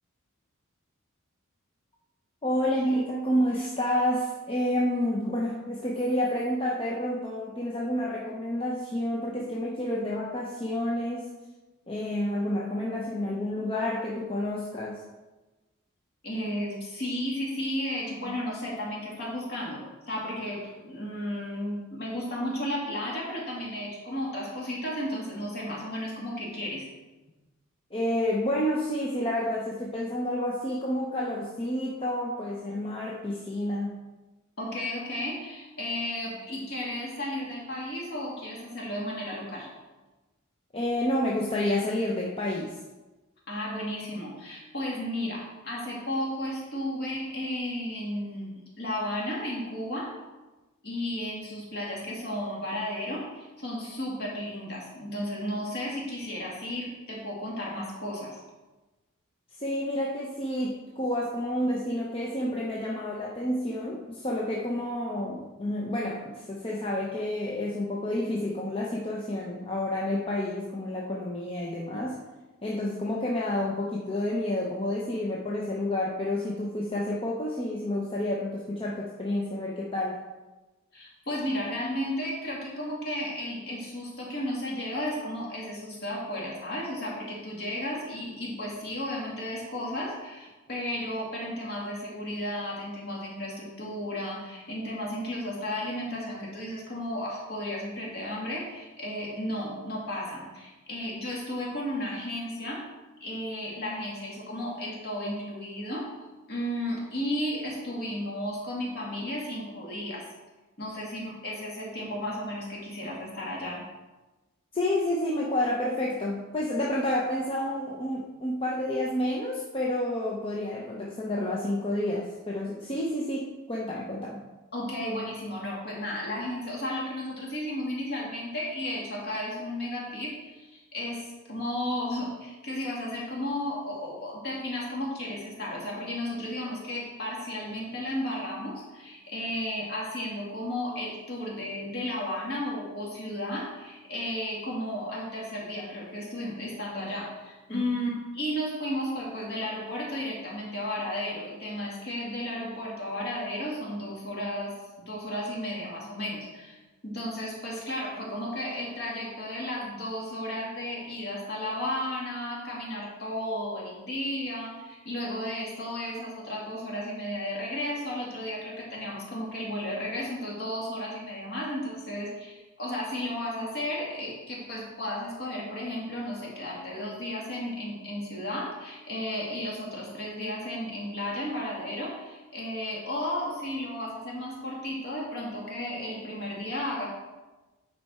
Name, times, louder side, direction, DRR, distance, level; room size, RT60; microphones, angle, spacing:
voice 1, 2.4-11.3 11.9-15.0 27.9-34.0 40.7-42.8 59.6-72.2 72.6-80.2 114.7-124.4 147.7-148.0, left 1 dB, 25° left, -3 dB, 0.8 m, -29 dB
voice 2, 16.2-26.9 34.6-39.7 43.5-50.1 50.8-58.4 80.9-102.8 103.2-106.1 106.5-110.2 110.8-113.8 124.7-156.8 157.0-187.1, left 1 dB, 50° left, -4 dB, 2.3 m, -34 dB
9.3 x 4.7 x 4.3 m, 1.1 s
head